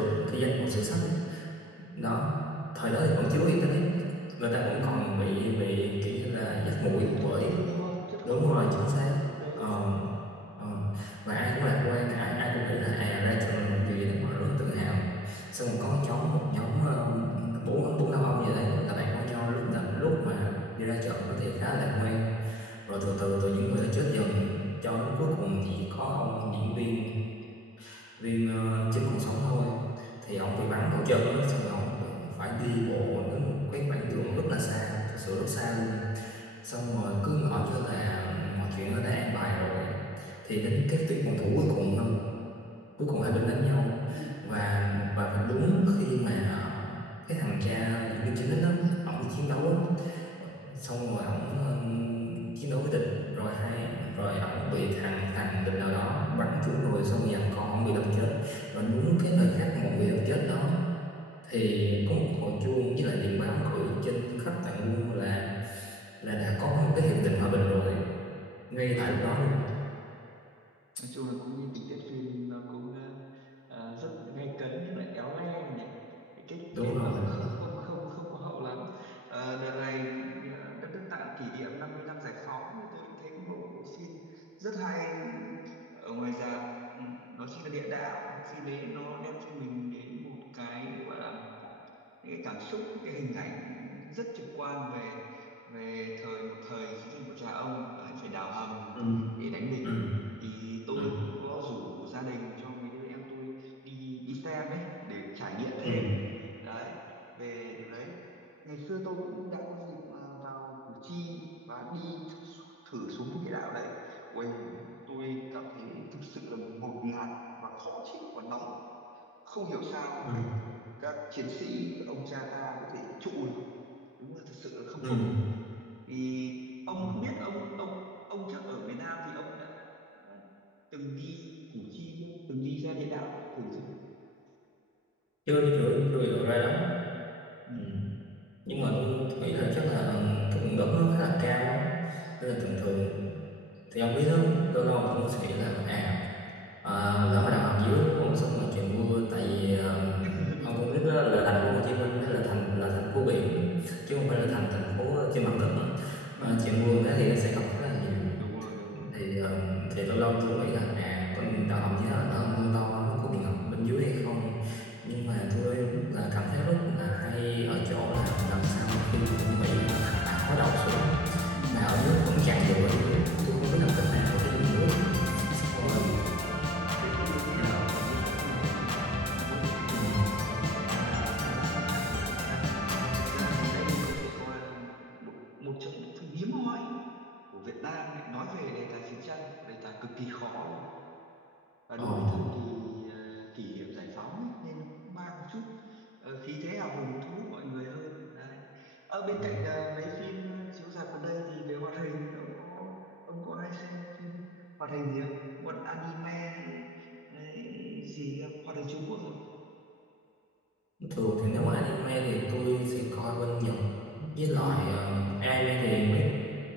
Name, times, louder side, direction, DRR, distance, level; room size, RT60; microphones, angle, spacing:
voice 1, 0.0-1.5 1.8-4.1 4.4-7.5 8.2-9.2 9.6-10.1 10.6-27.1 27.8-42.2 43.0-47.0 47.3-60.8 61.4-68.1 68.7-69.6 76.7-77.5 98.9-99.3 99.8-100.0 101.0-101.1 105.8-106.0 120.2-120.5 125.0-125.4 127.0-127.1 135.5-136.9 137.7-138.0 138.6-143.4 143.9-146.2 146.8-158.4 158.9-176.1 177.5-177.7 179.9-180.3 192.0-192.4 199.3-199.5 211.0-213.8 214.2-216.2, equal, 75° left, -6 dB, 2.3 m, -29 dB
voice 2, 4.7-5.1 7.0-9.7 30.3-30.6 44.1-44.4 49.5-49.8 68.9-69.1 71.0-75.9 76.5-91.4 92.2-99.0 99.4-99.9 100.4-106.2 106.6-107.0 107.3-108.2 108.6-117.3 117.6-118.8 119.4-120.5 121.0-123.6 124.2-125.2 126.1-126.6 126.9-128.0 128.3-129.9 130.2-130.4 130.9-133.9 136.6-136.9 137.7-138.0 150.2-150.8 154.4-154.7 156.3-156.7 158.4-159.1 171.5-171.9 175.0-175.1 175.8-176.1 177.0-186.9 187.5-190.8 191.9-202.9 203.3-209.4 214.6-214.9, right 1 dB, 60° right, 0 dB, 1.0 m, -39 dB
Organ, 168.1-184.1, left 1 dB, 25° left, 0.7 m, -31 dB
12.0 x 10.0 x 2.8 m, 2.9 s
head